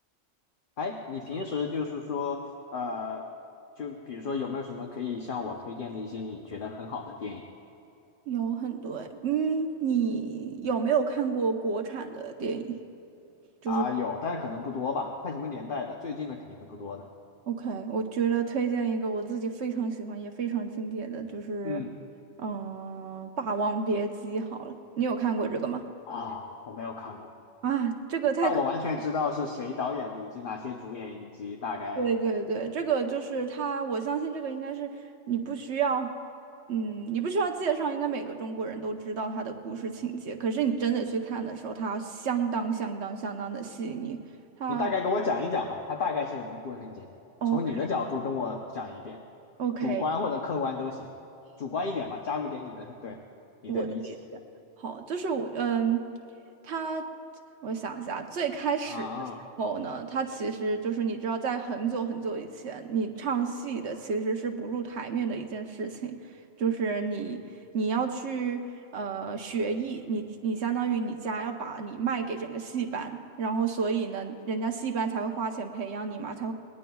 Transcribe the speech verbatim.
哎，你平时就是说，呃，就比如说有没有什么可以向我推荐的一些你觉得很好的电影？有很多诶，嗯，你有没有看过国产的电影？就是啊，有，但是可能不多吧，看什么年代的，最近的肯定是不多的。，OK，我觉得推荐一个我自己非常喜欢也非常经典的，就是，嗯，嗯、霸王别姬》好了，你有看过这个吗？啊，我没有看过，啊，这个太可，但我完全知道是谁导演的，以及哪些主演，以及大对概。对对，这个就是他，我相信这个应该是你不需要，嗯，你不需要介绍，应该每个中国人都知道他的故事情节。可是你真的去看的时候，它相当相当相当的细腻。它 你大概跟我讲一讲吧，它大概是什么故事情节？从你的 OK 角度跟我讲一遍，主 OK，观或者客观都行，主观一点吧，加入点你的，对，你的我的理解。理解。好，就是嗯，他我想一下，最开始的时啊，候呢，他其实就是你知道，在很久很久以前，你唱戏的其实是不入台面的一件事情，就是你你要去呃学艺，你你相当于你家要把你卖给整个戏班，然后所以呢，人家戏班才会花钱培养你嘛，才会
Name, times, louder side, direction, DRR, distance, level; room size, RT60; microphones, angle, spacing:
voice 1, 0.8-2.4 2.7-3.3 3.8-7.4 13.7-17.1 21.6-21.9 26.1-27.3 28.4-32.0 44.7-47.1 47.5-49.2 49.8-51.1 51.6-53.2 53.6-54.1 58.9-59.4, left 4 dB, 50° left, 2 dB, 0.9 m, -32 dB
voice 2, 8.3-12.8 13.6-13.9 17.5-21.8 22.4-25.8 27.6-28.6 32.0-36.1 36.7-44.2 44.6-44.9 47.4-47.8 49.6-50.0 53.7-54.2 54.8-56.0 56.6-57.1 57.6-59.1 59.6-66.2 66.6-67.4 67.7-68.6 68.9-76.5, right 5 dB, 70° right, 4 dB, 1.2 m, -30 dB
21.0 x 19.5 x 2.3 m, 2.8 s
omnidirectional pair, 1.2 m